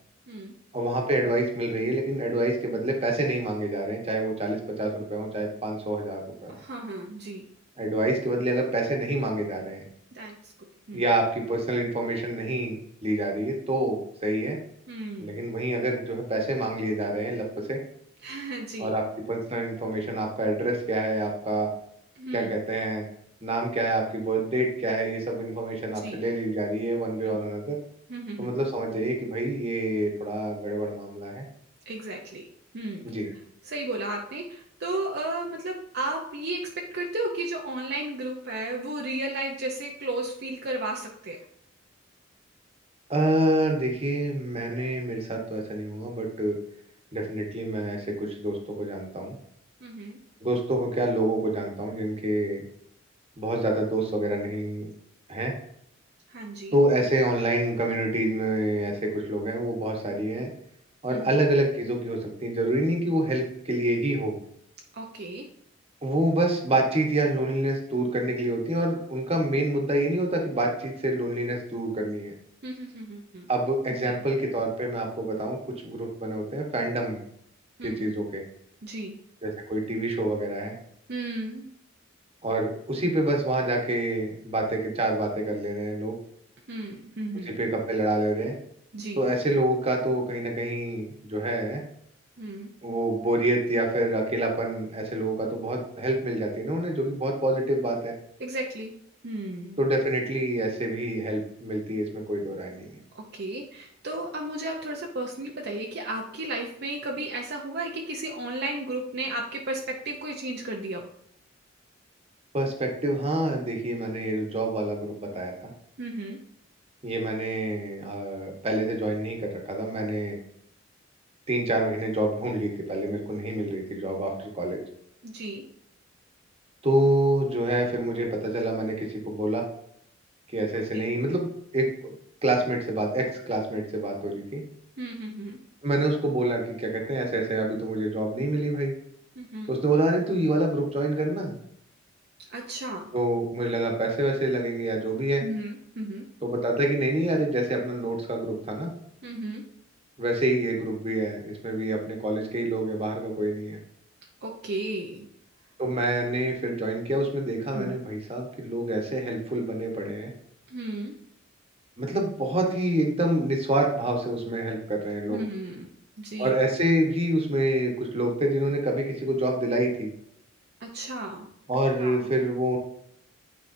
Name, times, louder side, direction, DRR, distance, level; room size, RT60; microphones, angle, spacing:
voice 1, 0.7-6.6 7.8-9.9 10.9-14.6 15.2-17.8 18.8-21.7 22.3-23.0 23.4-27.8 28.4-31.4 33.0-33.3 43.1-46.6 47.1-49.4 50.4-52.7 53.4-54.9 55.3-55.5 56.7-60.5 61.0-64.4 66.0-72.3 73.5-75.6 75.8-77.2 77.8-78.4 79.4-80.7 82.4-86.2 87.4-88.5 89.2-91.8 92.8-98.1 99.8-102.9 112.5-115.7 117.0-120.4 121.5-124.8 126.8-129.6 130.5-132.2 132.4-134.6 135.8-138.9 139.7-141.6 143.1-145.4 146.4-148.9 150.2-153.8 155.8-160.3 162.0-165.4 166.4-170.1 171.7-172.8, right 1 dB, 30° right, 2 dB, 1.3 m, -27 dB
voice 2, 6.5-7.5 10.1-10.5 10.9-11.0 14.9-15.4 18.2-18.9 22.2-22.5 25.8-26.2 27.2-27.4 28.1-28.5 31.9-32.5 32.7-33.1 33.6-41.4 49.8-50.2 56.3-56.8 61.1-61.3 64.9-65.5 72.6-73.5 74.1-74.2 77.8-78.1 78.8-79.2 81.1-81.7 86.7-87.5 88.9-89.2 92.4-92.7 98.4-98.9 99.2-99.8 103.1-111.0 116.0-116.4 125.2-125.6 130.9-131.0 135.0-135.6 139.4-139.7 142.5-143.1 145.4-146.2 149.2-149.6 154.4-155.3 157.7-158.0 160.7-161.2 165.3-165.9 166.2-166.5 170.8-171.5 172.0-172.2, right 2 dB, 55° right, 1 dB, 0.8 m, -34 dB
9.3 x 4.7 x 2.7 m, 0.71 s
head